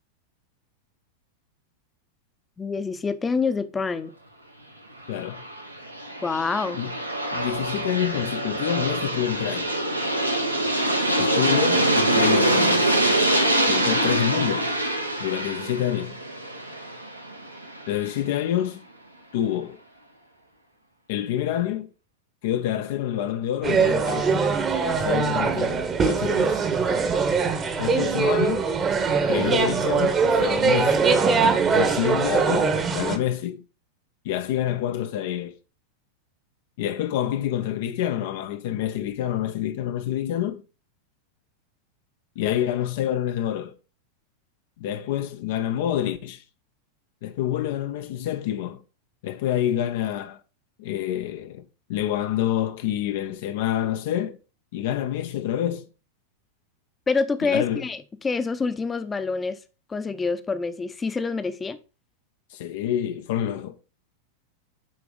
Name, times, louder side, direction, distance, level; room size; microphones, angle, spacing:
voice 1, 2.6-4.1 6.2-6.8 57.1-59.6 59.9-61.8, left 4 dB, 15° left, 0.7 m, -26 dB
voice 2, 5.1-5.5 6.7-6.9 7.3-9.7 11.2-13.1 13.7-14.7 15.2-16.2 17.9-18.8 19.3-19.8 21.1-21.9 22.4-24.5 25.0-26.6 27.8-28.7 29.3-31.0 31.7-33.6 34.2-35.6 36.8-40.6 42.4-43.7 44.8-46.4 47.2-48.8 49.2-50.4 50.8-51.6 51.9-54.4 54.7-55.9 57.4-57.8 62.5-63.8, left 11 dB, 50° left, 0.6 m, -27 dB
Aircraft, 5.1-18.0, right 1 dB, 85° right, 1.0 m, -24 dB
sound 1, 23.6-33.2, right 5 dB, 25° right, 1.0 m, -22 dB
8.6 x 3.4 x 5.0 m
figure-of-eight pair, 90°, 0 cm